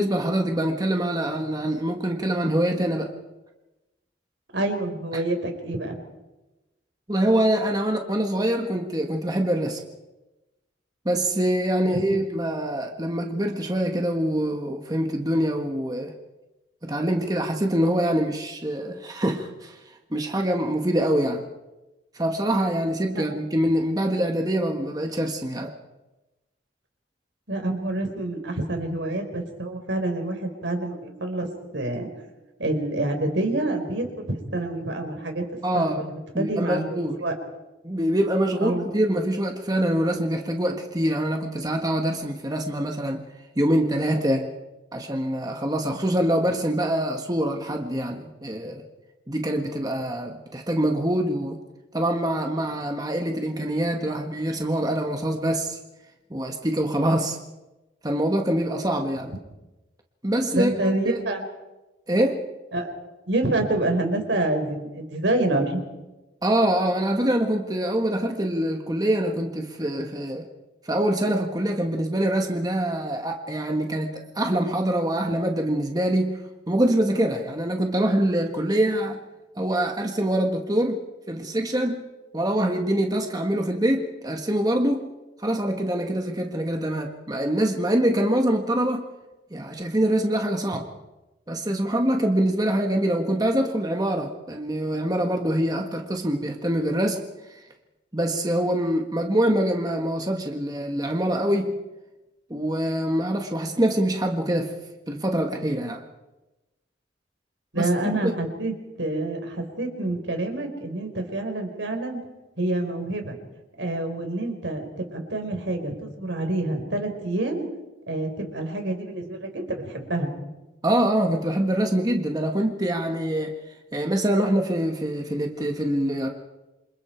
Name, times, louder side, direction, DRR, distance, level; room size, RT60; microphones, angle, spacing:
voice 1, 0.0-3.1 5.1-5.2 7.1-9.8 11.0-16.1 16.8-21.5 22.1-25.7 35.6-36.0 36.3-37.2 37.8-43.2 43.5-44.5 44.9-48.8 49.3-51.6 51.9-55.8 56.3-57.4 58.0-59.3 60.2-61.2 62.1-62.4 66.4-70.4 70.8-76.4 76.7-79.2 79.5-81.0 81.3-82.0 82.3-85.1 85.4-89.0 89.5-90.9 91.5-97.2 97.5-97.6 98.1-101.7 102.5-104.7 105.1-106.0 107.7-108.3 120.8-123.5 123.9-126.3, right 1 dB, 20° right, 3 dB, 1.5 m, -24 dB
voice 2, 4.5-6.0 11.8-12.0 23.1-23.2 27.5-31.5 31.7-32.1 32.6-37.3 38.6-38.9 60.5-61.5 62.7-62.9 63.3-65.8 107.7-112.2 112.6-113.4 113.8-117.6 118.1-120.3, right 2 dB, 75° right, 4 dB, 4.5 m, -27 dB
28.0 x 26.5 x 4.6 m, 1.0 s
head